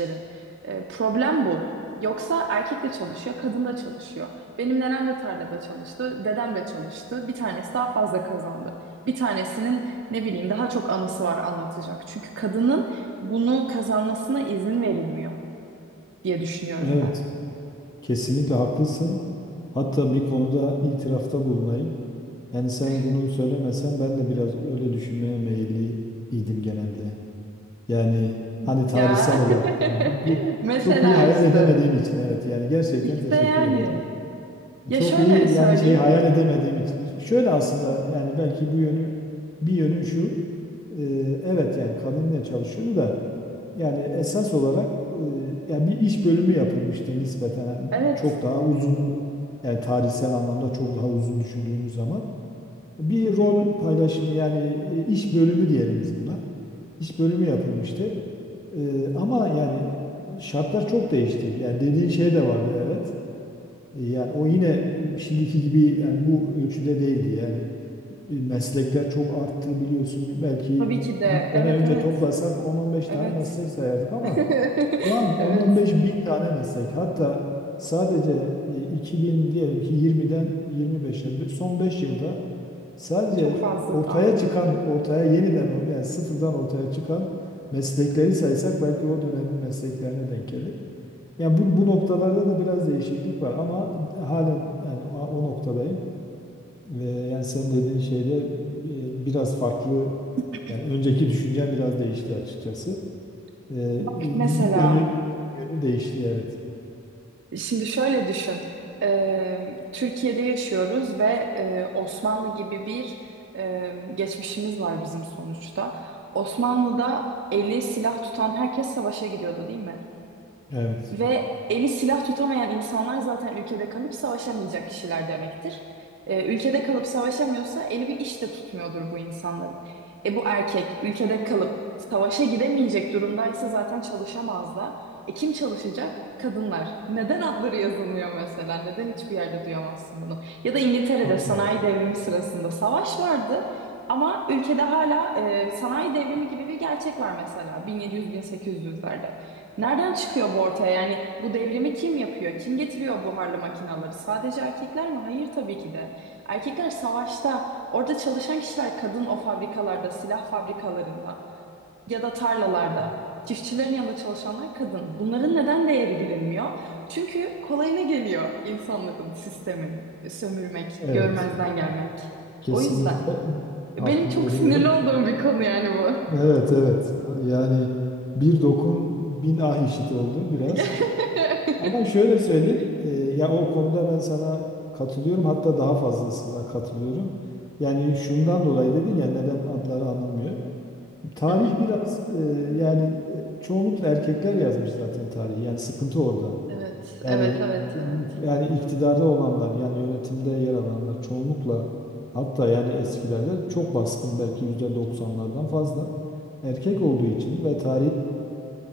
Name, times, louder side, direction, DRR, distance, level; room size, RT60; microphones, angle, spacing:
voice 1, 0.0-1.6 2.0-4.3 4.6-8.7 9.1-15.4 16.2-17.1 22.9-23.0 28.6-31.8 33.0-34.1 34.9-36.0 47.9-48.2 53.4-53.5 70.8-72.0 73.1-73.3 74.2-75.6 83.6-84.6 100.7-100.8 104.0-105.0 107.5-108.6 109.0-120.0 121.1-125.8 126.3-129.9 130.2-131.7 132.1-135.0 135.3-136.1 136.4-161.4 162.1-163.1 163.5-172.3 172.7-173.2 174.0-176.2 180.7-181.9 191.5-191.8 196.7-198.2, right 4 dB, 55° right, 2 dB, 0.4 m, -26 dB
voice 2, 18.0-19.2 19.7-21.9 22.5-26.0 26.3-27.1 27.9-28.4 28.7-30.4 30.8-34.0 34.9-39.1 39.6-40.4 40.9-43.1 43.7-47.9 48.2-49.2 49.6-52.2 53.0-56.4 57.0-58.1 58.7-59.9 60.2-63.0 63.9-67.7 68.3-70.9 71.3-74.4 75.0-77.4 77.8-82.4 83.0-87.3 87.7-90.7 91.4-96.0 96.9-100.1 100.7-103.0 103.7-105.1 105.5-106.5 120.7-121.0 141.2-141.5 171.0-171.3 172.6-173.6 174.0-174.9 176.3-177.9 178.3-180.8 181.8-184.6 184.9-187.3 187.8-190.6 191.4-196.6 197.2-197.6 197.9-201.8 202.3-206.1 206.6-208.1, left 1 dB, 20° left, 2 dB, 0.4 m, -23 dB
8.8 x 7.9 x 4.8 m, 2.9 s
head